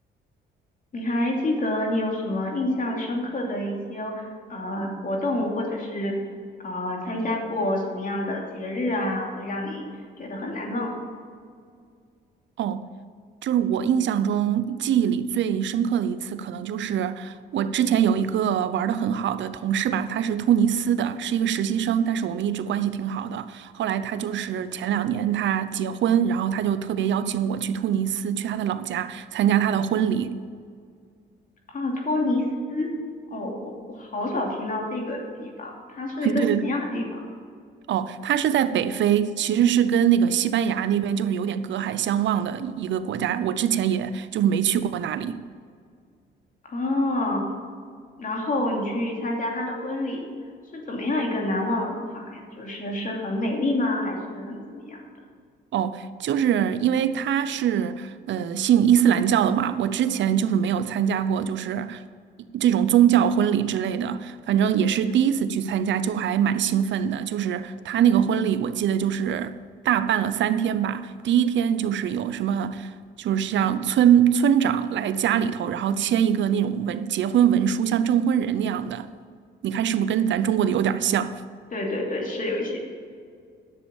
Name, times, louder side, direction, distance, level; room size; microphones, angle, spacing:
voice 1, 0.9-6.2 6.6-9.9 10.2-10.9 31.7-33.0 33.3-37.2 46.7-47.5 48.2-50.3 50.7-55.0 81.7-82.8, left 1 dB, 40° left, 2.8 m, -28 dB
voice 2, 12.6-12.9 13.4-30.4 36.2-36.7 37.9-45.4 55.7-62.0 62.5-69.6 69.8-79.1 79.6-81.4, right 9 dB, 70° right, 0.7 m, -23 dB
10.5 x 7.1 x 7.1 m
cardioid pair, 90°, 20 cm